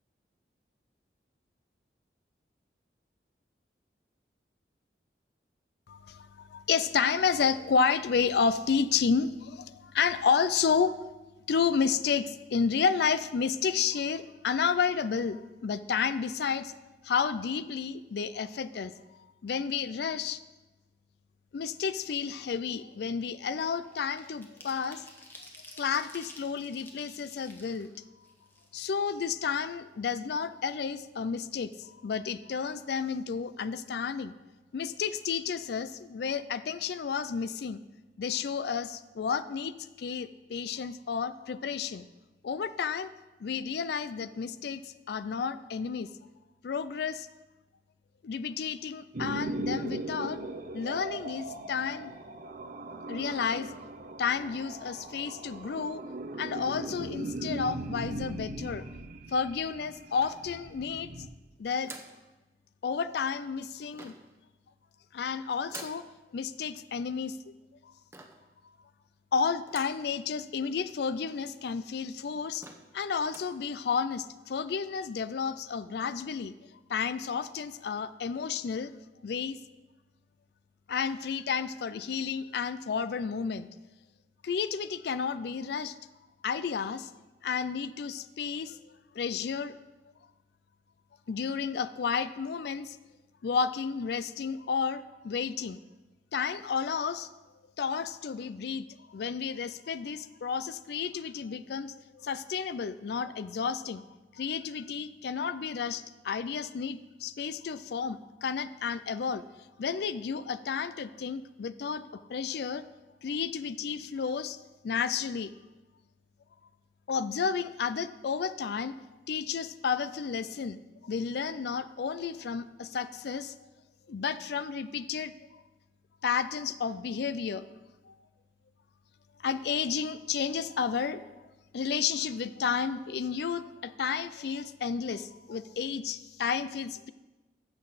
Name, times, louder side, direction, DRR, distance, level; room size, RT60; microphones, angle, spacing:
voice 1, 5.9-10.9 11.5-16.7 17.0-20.4 21.5-25.1 25.8-27.9 28.7-34.4 34.7-37.8 38.2-42.1 42.4-43.1 43.4-46.1 46.6-47.3 48.2-50.4 50.7-52.1 53.1-53.7 54.2-56.0 56.4-58.9 59.3-61.3 61.6-61.9 62.8-64.1 65.1-66.1 66.3-67.4 67.8-67.9 69.3-72.7 72.9-76.5 76.9-78.9 79.2-79.6 80.9-83.7 84.4-85.9 86.4-87.1 87.4-88.8 89.1-89.8 91.3-93.0 93.4-95.8 96.3-97.3 97.8-104.0 104.3-109.4 109.8-112.8 113.2-115.5 117.1-119.0 119.3-120.8 121.0-123.5 124.1-125.6 126.2-127.7 128.1-128.2 129.4-131.2 131.7-137.1, left 6 dB, 65° left, 14 dB, 0.4 m, -31 dB
sound 1, 22.2-22.3 22.7-29.1 29.5-29.6 29.9-30.9 31.2-31.3 31.6-31.9, left 1 dB, 10° left, 1.2 m, -52 dB
sound 2, 49.1-61.3, right 2 dB, 50° right, 0.7 m, -39 dB
sound 3, 60.2-60.9 61.8-62.2 63.9-64.4 65.7-66.1 68.1-68.5 69.7-70.1 70.6-70.7 70.9-71.0 71.7-71.8 72.2-72.3 72.6-72.9 73.2-73.6, right 3 dB, 15° right, 0.8 m, -47 dB
14.5 x 6.5 x 4.0 m, 1.1 s
head